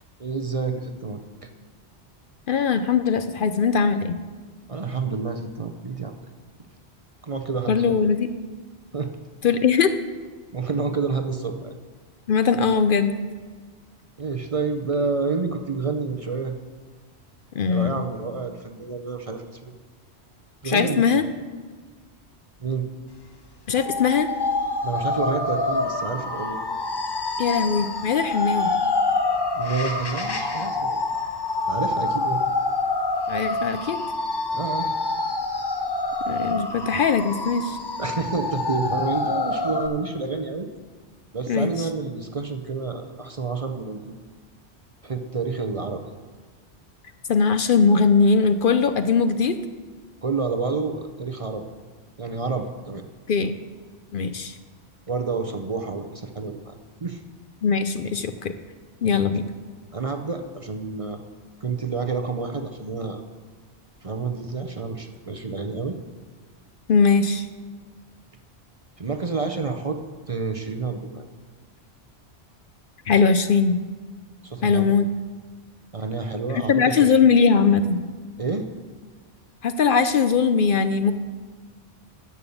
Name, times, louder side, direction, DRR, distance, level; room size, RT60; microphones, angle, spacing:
voice 1, 0.2-1.5 4.7-6.2 7.2-8.0 8.9-9.1 10.5-11.7 14.2-16.5 17.6-19.7 20.6-21.0 22.6-22.9 24.8-26.6 29.5-31.0 31.7-32.4 34.5-34.9 38.0-40.7 41.3-44.3 45.0-46.0 50.2-51.7 52.2-53.0 55.1-57.2 59.2-59.4 59.9-61.2 61.6-63.2 64.0-66.0 69.0-70.0 70.3-71.3 74.4-74.9 75.9-77.1 78.4-78.7, right 4 dB, 35° right, 5 dB, 0.7 m, -29 dB
voice 2, 2.5-4.2 7.7-8.3 9.4-9.9 12.3-13.1 17.5-18.0 20.6-21.2 23.7-24.3 27.4-28.7 33.3-34.0 36.3-37.8 41.5-41.7 47.3-49.6 53.3-53.5 54.1-54.5 57.6-58.5 59.0-59.4 66.9-67.5 73.1-73.8 74.6-75.1 76.5-78.0 79.6-81.1, left 5 dB, 60° left, 10 dB, 0.7 m, -20 dB
sound 1, 23.8-39.9, left 3 dB, 25° left, 0.7 m, -26 dB
10.5 x 7.0 x 7.0 m, 1.4 s
omnidirectional pair, 1.1 m